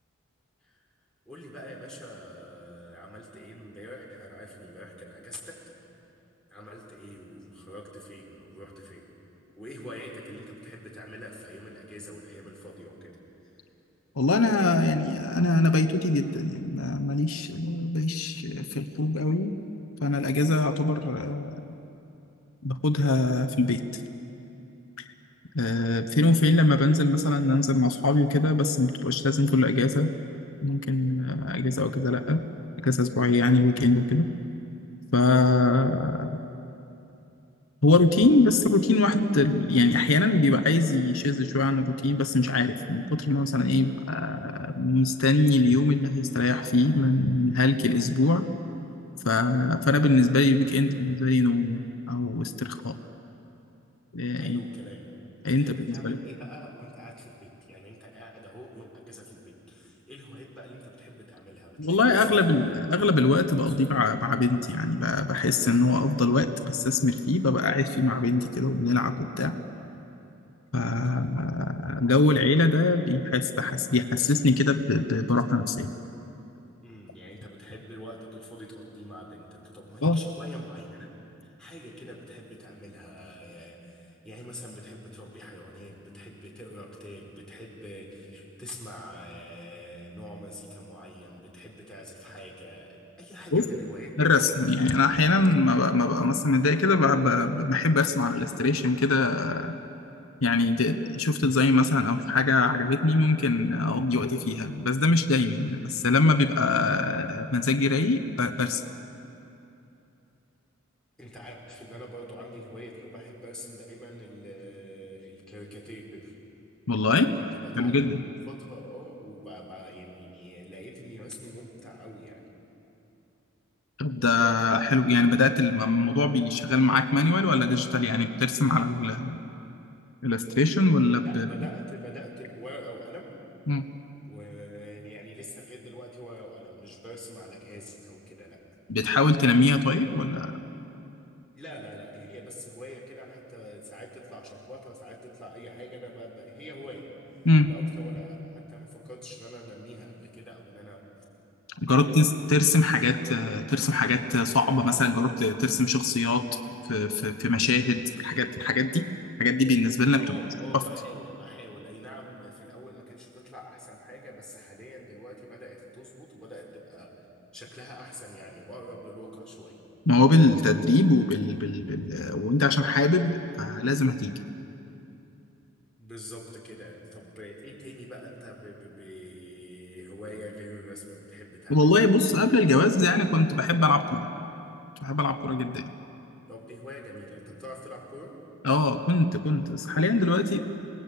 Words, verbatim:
قول لي بقى يا باشا، عملت ايه امبارح؟ انا عارف ان امبارح كان اجازتك. عملت ايه وخرجت فين ورحت فين؟ وايه هواياتك اللي انت بتحب تعملها في ايام الاجازه والايام الفاضيه وكده؟ والله انا يعني انا انا بيتوتي جدا، يعني ما- ماليش ماليش في الخروج قوي. فانا الاجازه اعتبر آه، باخدها في البيت. آه، فين وفين لما بنزل مثلا ننزل مع اصحابي وكده، بس ما بتبقاش لازم كل اجازه. ممكن آه، اجازه او اجازه لا، اجازه اسبوعيه يعني ويك اند وكده. ف هو روتين، بس الروتين واحد يعني احيانا بيبقى عايز يشذ شويه عن الروتين، بس مش عارف من كتر ما مثلا ايه ببقى مستني اليوم اللي هيستريح فيه من من هلك الاسبوع. ف... فانا بالنسبه لي الويك اند بالنسبه لي نوم او استرخاء حلو يعني. الكلام. انت بتحب بالنسبه لك تعمل ايه بقى وانت قاعد في البيت؟ يعني انت قاعد اهو يوم اجازه في البيت، ايه الهوايات بقى اللي انت بتحب تعملها؟ بتلاقي والله اغلب نفسك ال... آه، اغلب الوقت بقضيه مع مع بنتي، يعني ب- بحس ان هو افضل وقت بستثمر فيه، ببقى قاعد فيه مع بنتي كده وبنلعب وبتاع. فجو العيله ده بيحس بحس بيحسسني كده ب... ب... براحه نفسيه. امم يعني انت بتحب وقتك الفاضي تقضيه مع بنتك؟ طب اه. مالكش هوايه معينه؟ حاجه كده بتحب تعملها؟ آه، يعني مثلا بتحب تربي حيوانات، بتحب تقرا كتاب، بتحب تسمع آه، نوع مزيكا معين، بتحب تعزف حاجه، اي حاجه من بص، الهوايات دي؟ الرسم يعني انا احيانا ما بقى, ما بقى مثلا متضايق كده ب- ب- بحب ارسم على الاستريشن كده. يعني د- شفت ديزاين مثلا او حاجه عجبتني ممكن اقضي وقتي فيها، بس ده مش دايما، بس لما بيبقى مزاجي رايق ب- برسم. انت عارف ان انا برضو عندي الهوايه دي وبحب ارسم دايما ال- الكاريكاتير. والله كنت حلو بتعلم جدا. من فتره اه وب... ب- يعني لقيت ان رسمي ممتع قوي يعني. طب ده حلو، يعني بدأت الم- الموضوع بيشغل معاك مانيوال ولا ديجيتال؟ يعني بترسم على الاستريشن ولا ب... لا، بدأت بدأت بورقة وقلم. مم. ويعني لسه لغاية دلوقتي ورقة وقلم، مش برسم على جهاز أو كده، لا. بتحاول تنميها طيب ولا؟ لا لا لا، دي هي بس هواية كده، حتى ساعات تطلع شخبطة، ساعات تطلع أي حاجة. أنا ب... ب... هي هواية، مم. لا أكتر ولا أقل. حتى ما فكرتش إن أنا أنميها قبل كده أو إن أنا جربت أعملها. تس- ترسم حاجات، ترسم حاجات صعبة مثلا؟ جربت ترسم شخصيات في في في مشاهد، الحاجات الحاجات دي الحاجات دي بالنسبة لنا بتبقى اه اه، صعبة. بحاول بحاول اي نعم. في الاول ما كانتش بتطلع احسن حاجة، بس حاليا دلوقتي بدأت تظبط وبدأت تبقى شكلها احسن يعني، واقرب للواقع شوية. ما هو بالتدريب وبال... بال... بال... وانت عشان حابب فلازم هتيجي. بالظبط كده. طب ايه تاني بقى انت ب... ب... ب... هواية غير الرسم بتحب والله تعملها؟ بص، قبل الجواز يعني كنت بحب ألعب كورة، كنت بحب ألعب كورة جدا يعني. طب دي هواية جميلة، انت بتعرف تلعب كورة؟ اه كنت كنت بس حاليا دلوقتي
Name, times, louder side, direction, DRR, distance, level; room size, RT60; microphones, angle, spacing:
voice 1, 1.2-5.6 6.5-9.1 9.6-13.2 54.4-55.1 55.6-62.3 62.6-62.8 63.7-63.9 69.7-70.0 76.8-81.1 81.4-94.2 111.2-116.3 117.4-122.4 131.2-133.3 134.3-138.6 141.5-147.1 147.7-151.0 151.9-152.4 152.7-152.8 160.2-167.2 167.5-169.8 176.0-182.3 186.5-188.3, equal, 5° left, -4 dB, 5.0 m, -45 dB
voice 2, 14.2-19.6 20.0-21.5 22.6-23.8 25.5-30.1 30.6-32.4 32.8-34.3 35.1-36.4 37.8-48.4 49.2-51.8 52.1-52.9 54.1-54.6 55.4-56.2 61.8-69.5 70.7-75.9 80.0-80.2 93.5-93.7 94.2-99.7 100.4-108.8 116.9-117.3 117.8-118.2 124.0-129.4 130.2-131.5 133.7-133.8 138.9-140.6 147.4-147.7 151.8-156.4 156.8-159.0 159.4-160.2 170.1-174.3 181.7-184.3 185.0-185.8 188.6-190.6, left 3 dB, 90° left, 8 dB, 1.1 m, -23 dB
28.0 x 20.0 x 8.6 m, 2.9 s
head